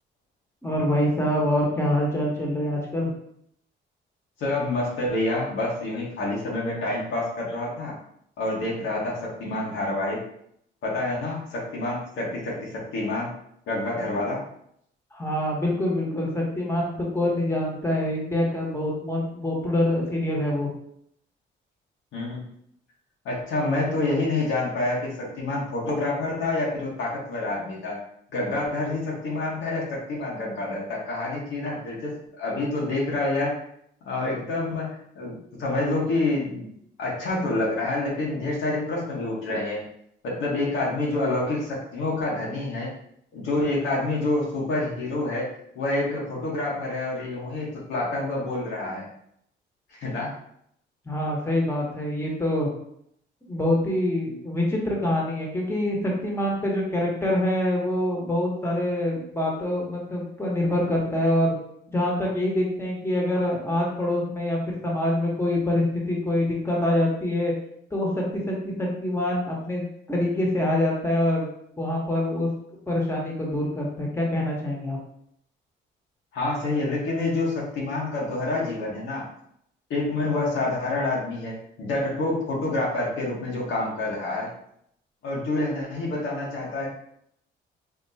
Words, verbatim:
और भाई साहब, और क्या हाल चाल चल रहे हैं आजकल? सब मस्त है भैया। बस यूं ही खाली समय में टाइम पास कर रहा था और देख रहा था शक्तिमान धारावाहिक। पता है ना, शक्तिमान, शक्ति शक्ति शक्तिमान, गंगाधर वाला। हाँ, बिल्कुल बिल्कुल, शक्तिमान तो कौन नहीं जानता है। इंडिया का बहुत मोस्ट पॉपुलर सीरियल है वो। हम्म। अच्छा, मैं तो यही नहीं जान पाया कि शक्तिमान फोटोग्राफर था या फिर वो ताकतवर आदमी था। गंगाधर ही शक्तिमान था या शक्तिमान गंगाधर था? कहानी थी ना दिलचस्प, अभी तो देख रहा यार। अ, एकदम अ, समझ लो कि अच्छा तो लग रहा है, लेकिन ढेर सारे प्रश्न भी उठ रहे हैं। मतलब एक आदमी जो अलौकिक शक्तियों का धनी है, जो एक आदमी जो सुपर हीरो है, वह एक फोटोग्राफर है और यूं ही तुतलाता हुआ बोल रहा है है ना। हाँ, सही बात है। ये तो बहुत ही विचित्र कहानी है, क्योंकि शक्तिमान का जो कैरेक्टर है वो बहुत सारे बातों मतलब पर निर्भर करता है। और जहाँ तक यही देखते हैं कि अगर आस पड़ोस में या फिर समाज में कोई परिस्थिति, कोई दिक्कत आ जाती है, तो वो शक्ति शक्ति शक्तिमान अपने तरीके से आ जाता है और वहाँ पर उस परेशानी को दूर करता है। क्या कहना चाहेंगे आप? हाँ सही है, लेकिन ये जो शक्तिमान का दोहरा जीवन है ना, एक में वह साधारण आदमी है, डरपोक फोटोग्राफर के रूप में जो काम कर रहा है, और जो यह नहीं बताना चाहता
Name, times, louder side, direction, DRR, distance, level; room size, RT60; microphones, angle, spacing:
voice 1, 0.6-3.1 15.1-20.7 51.0-52.7 53.4-61.5 61.9-67.5 67.9-68.1 68.5-71.5 71.8-72.5 72.9-75.0, left 1 dB, 10° left, -2 dB, 1.2 m, -25 dB
voice 2, 4.4-7.9 8.4-10.2 10.8-13.3 13.7-14.4 22.1-22.4 23.2-28.0 28.3-33.5 34.0-35.3 35.6-36.7 37.0-39.8 40.2-42.9 43.3-45.5 45.7-49.0 49.9-50.3 76.3-79.3 79.9-84.5 85.2-86.9, left 2 dB, 85° left, -4 dB, 1.4 m, -27 dB
4.4 x 2.8 x 2.8 m, 0.72 s
cardioid pair, 90°, 20 cm